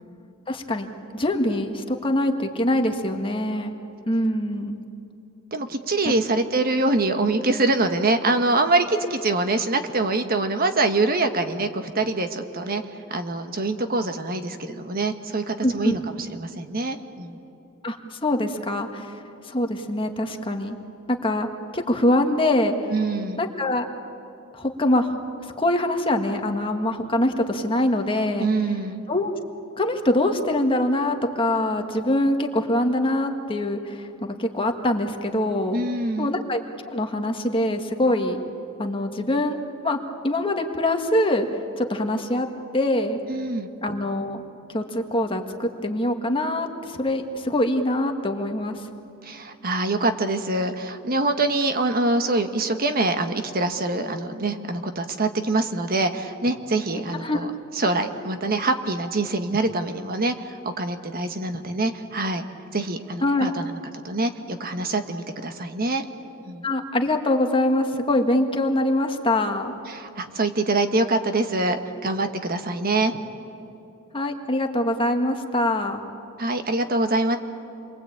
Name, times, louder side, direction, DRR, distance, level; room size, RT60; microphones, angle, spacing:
voice 1, 0.5-3.7 4.1-4.8 6.0-6.1 15.6-16.0 17.8-19.2 19.5-20.8 21.1-22.8 23.4-23.9 24.5-25.2 25.6-28.5 29.1-29.3 29.8-35.8 36.2-36.6 36.9-38.4 38.8-40.0 40.2-41.5 41.8-42.5 42.7-43.2 43.8-44.4 44.7-48.9 57.2-57.4 63.2-63.5 66.6-69.7 74.1-76.0, left 1 dB, 25° left, 4 dB, 1.8 m, -24 dB
voice 2, 5.5-12.8 13.1-17.4 22.9-23.4 28.4-29.0 35.7-36.3 43.3-43.7 49.2-57.5 57.7-62.4 62.7-66.0 66.5-66.6 69.9-73.1 76.4-77.4, right 2 dB, 45° right, 7 dB, 1.4 m, -24 dB
29.0 x 23.0 x 8.7 m, 2.8 s
head